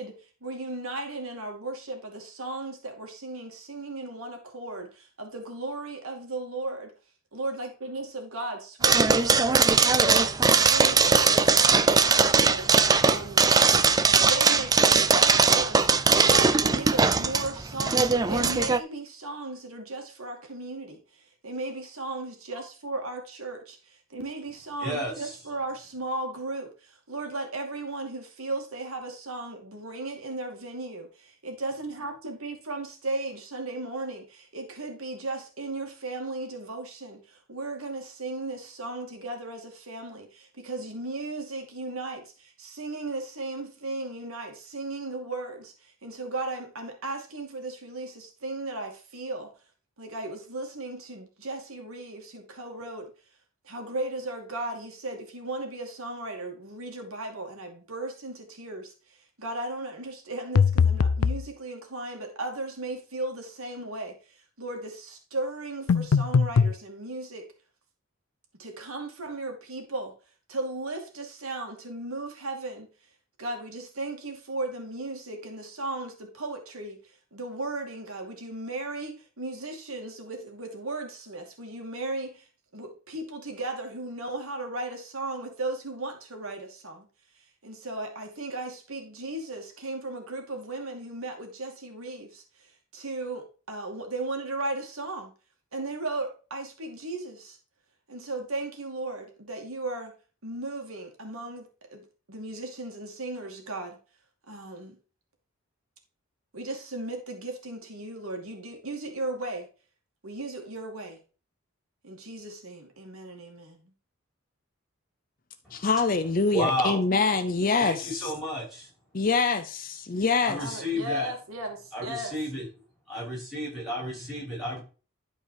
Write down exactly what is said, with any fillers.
We're united in our worship of the songs that we're singing, singing in one accord of the glory of the Lord. Lord, like goodness of God. I just don't want to be out of this. That didn't work. There may be songs that are just for our community. They may be songs just for our church. They may be songs yes. just for our small group. Lord, let everyone who feels they have a song bring it in their venue. It doesn't have to be from stage Sunday morning. It could be just in your family devotion. We're going to sing this song together as a family because music unites. Singing the same thing unites. Singing the words. And so, God, I'm, I'm asking for this release, this thing that I feel. Like I was listening to Jesse Reeves, who co-wrote How Great Is Our God. He said, if you want to be a songwriter, read your Bible. And I burst into tears. God, I don't understand this because I'm not musically inclined, but others may feel the same way. Lord, this stirring for songwriters and music to come from your people, to lift a sound, to move heaven. God, we just thank you for the music and the songs, the poetry, the wording, God. Would you marry musicians with, with wordsmiths? Would you marry people together who know how to write a song with those who want to write a song? And so I, I think I Speak Jesus came from a group of women who met with Jesse Reeves to, uh, they wanted to write a song. And they wrote, I Speak Jesus. And so thank you, Lord, that you are moving among the musicians and singers, God. Um, we just submit the gifting to you, Lord. You do use it your way. We use it your way. In Jesus' name, amen and amen. Hallelujah. Wow. Amen. Yes. Thank you so much. Yes. Yes. I receive yes, that. Yes. I yes. receive it. I receive it. I receive it. I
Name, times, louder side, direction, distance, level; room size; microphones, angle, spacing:
voice 1, 0.0-6.9 7.3-10.4 10.6-12.7 13.0-13.5 14.2-49.5 50.0-53.1 53.6-67.5 68.6-70.2 70.5-72.9 73.4-82.5 82.7-87.1 87.3-95.3 95.7-97.6 98.1-100.1 100.4-104.0 104.5-105.0 106.5-109.7 110.2-111.2 112.0-113.9 120.6-122.3, right 2 dB, 80° right, 2.5 m, -36 dB
sound 1, 8.8-18.8, right 4 dB, 15° right, 0.4 m, -20 dB
voice 2, 24.8-25.3 115.6-115.9 116.5-117.0 117.8-118.8 120.4-121.3 121.9-122.7 123.1-124.8, equal, ahead, 6.1 m, -32 dB
sound 2, 60.6-61.5 65.9-66.8, left 5 dB, 85° left, 0.4 m, -21 dB
voice 3, 115.7-118.3 119.1-120.6, left 4 dB, 40° left, 0.6 m, -25 dB
12.0 x 4.8 x 4.7 m
head